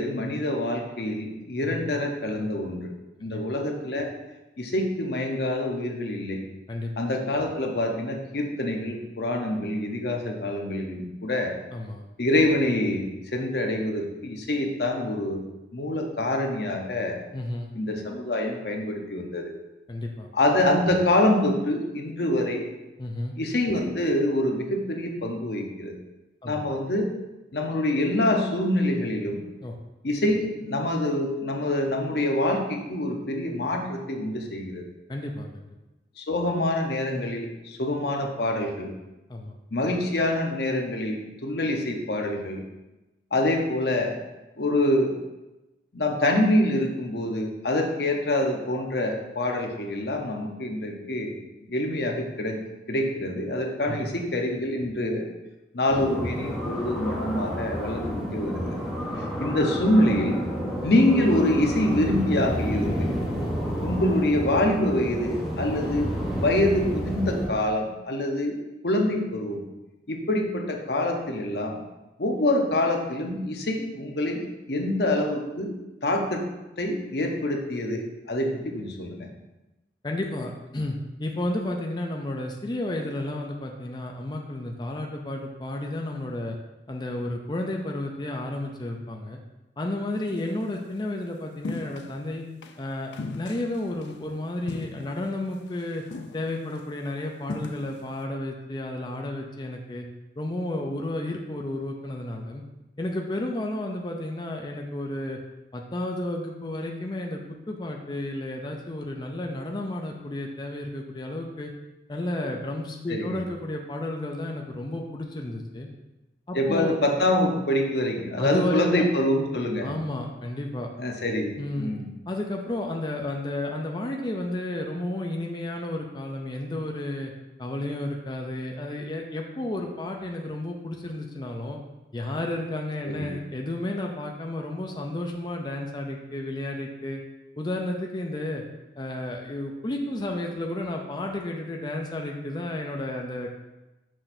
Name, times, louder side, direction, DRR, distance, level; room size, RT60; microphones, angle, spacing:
voice 1, 0.0-2.9 3.2-4.1 4.6-6.4 7.0-11.5 12.2-15.4 15.7-17.2 17.7-19.5 20.3-22.7 23.4-25.9 26.5-27.1 27.5-29.4 30.0-34.8 36.2-38.9 39.7-42.6 43.3-44.2 44.6-45.1 45.9-51.4 51.6-52.6 52.9-55.3 55.7-58.8 59.4-60.4 60.8-63.1 63.8-66.1 66.4-68.6 68.8-69.6 70.1-71.8 72.2-75.7 76.0-76.4 76.8-79.3 113.1-113.4 116.5-119.9 121.0-122.1 133.0-133.3, left 1 dB, 65° left, 2 dB, 0.8 m, -25 dB
voice 2, 11.7-12.0 17.3-17.7 19.9-20.3 23.0-23.3 26.4-26.6 29.6-29.7 35.1-35.7 39.3-39.5 53.9-54.1 63.4-63.5 80.0-86.6 86.9-89.4 89.8-92.4 92.8-96.0 96.3-100.1 100.4-102.6 103.0-105.4 105.7-111.7 112.1-115.9 116.5-117.0 118.4-119.1 119.8-120.9 121.6-122.0 122.3-127.3 127.6-131.8 132.1-137.2 137.6-138.6 139.0-143.5, left 1 dB, 25° left, 1 dB, 0.5 m, -32 dB
sound 1, 55.9-67.5, equal, ahead, 1.0 m, -30 dB
sound 2, 90.3-90.6 91.6-92.2 92.6-92.8 93.1-94.2 94.7-95.4 95.7-95.8 96.1-96.8 97.5-98.0, left 3 dB, 85° left, 0.4 m, -37 dB
6.3 x 5.9 x 2.6 m, 1.0 s
head